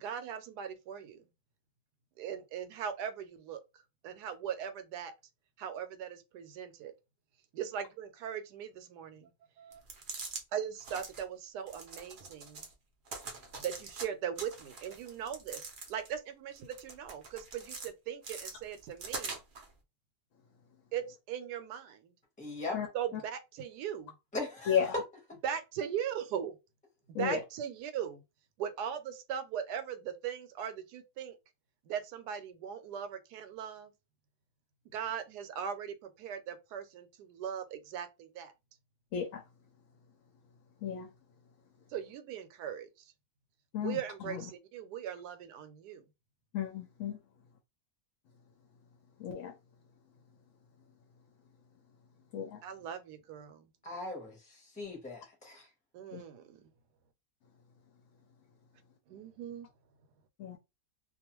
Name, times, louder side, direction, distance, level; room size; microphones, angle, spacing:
voice 1, 0.0-1.3 2.2-3.6 4.0-5.1 5.6-6.9 7.5-9.3 9.6-9.8 10.5-12.7 13.6-15.6 15.9-19.4 20.9-22.1 22.9-24.2 25.4-26.6 27.2-28.2 28.6-31.4 31.8-33.9 34.9-38.5 41.9-43.1 43.8-46.0 52.6-53.7 55.9-56.7 59.1-59.7, right 8 dB, 80° right, 1.1 m, -39 dB
sound 1, 9.7-10.4 10.8-11.2 11.7-12.7 13.1-14.1 14.4-16.1 16.6-17.9 18.2-19.7, right 4 dB, 65° right, 0.5 m, -43 dB
voice 2, 22.4-22.8 24.3-24.8 53.8-55.7, left 2 dB, 5° left, 0.6 m, -40 dB
voice 3, 46.5-47.2 49.2-49.5 52.3-52.6 56.1-56.2 60.4-60.6, left 8 dB, 70° left, 0.8 m, -33 dB
2.5 x 2.3 x 2.9 m
omnidirectional pair, 1.7 m